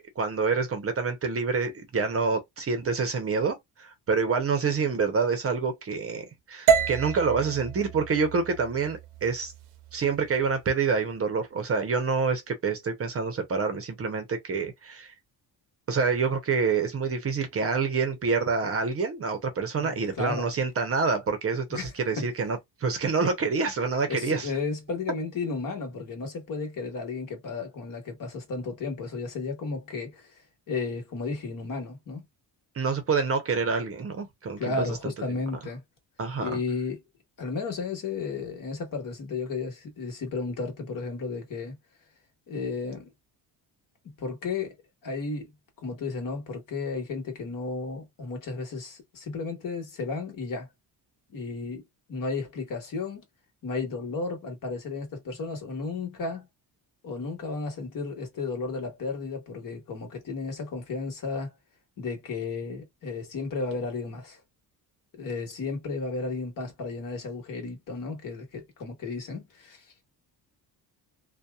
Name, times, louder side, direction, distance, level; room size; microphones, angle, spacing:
voice 1, 0.0-9.5 9.9-15.1 15.9-24.5 32.7-35.1 36.2-36.6, right 5 dB, 35° right, 0.7 m, -27 dB
sound 1, 6.7-10.8, right 7 dB, 80° right, 0.7 m, -29 dB
voice 2, 19.8-20.5 21.7-22.2 24.1-30.3 30.7-32.2 34.6-35.8 36.4-37.0 37.4-41.8 42.5-43.1 44.2-44.7 45.0-45.5 45.8-50.7 51.3-51.8 52.1-53.2 53.6-56.5 57.0-61.5 62.0-64.4 65.2-69.8, left 4 dB, 50° left, 1.3 m, -33 dB
2.7 x 2.2 x 2.3 m
cardioid pair, 140°, 41 cm